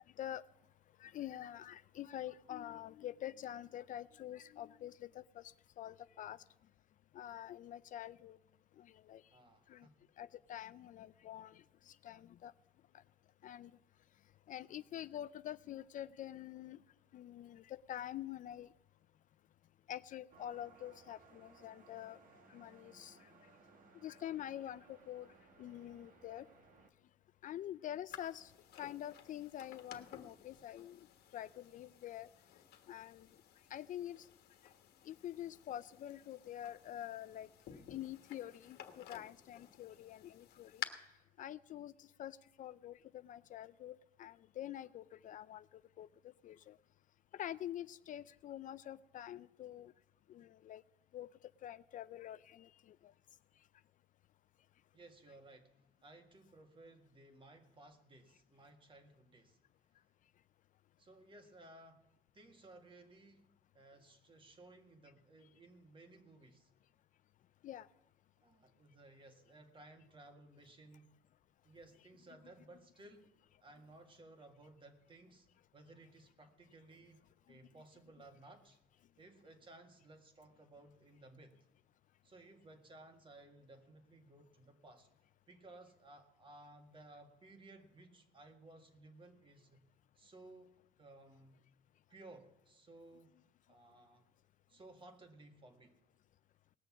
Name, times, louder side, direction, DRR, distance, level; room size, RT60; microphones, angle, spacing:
voice 1, 1.0-6.4 7.1-8.4 8.8-9.2 9.7-9.9 10.2-12.5 13.4-13.7 14.5-16.8 17.1-18.7 19.9-22.2 22.5-23.3 24.0-25.3 25.6-26.5 27.4-28.5 28.8-31.1 31.3-32.3 32.9-33.3 33.7-34.3 35.0-37.5 37.9-40.8 41.4-45.7 46.0-46.8 47.3-49.9 50.3-50.8 51.1-51.3 51.6-53.1 67.6-67.9 77.5-77.6, left 12 dB, 50° left, 15 dB, 0.4 m, -46 dB
voice 2, 9.3-10.1 54.9-59.6 61.0-63.5 63.7-66.7 68.4-71.1 71.6-73.3 73.6-75.5 75.7-77.2 77.5-78.8 79.2-81.6 82.2-85.1 85.5-89.8 90.2-91.6 92.1-93.4 93.7-94.3 94.7-96.0, right 2 dB, 30° right, 6 dB, 1.8 m, -59 dB
sound 1, 20.3-26.9, right 4 dB, 55° right, 1.3 m, -63 dB
sound 2, 28.1-40.9, left 10 dB, 70° left, 1.4 m, -53 dB
18.5 x 6.7 x 7.2 m, 0.96 s
cardioid pair, 110°, 17 cm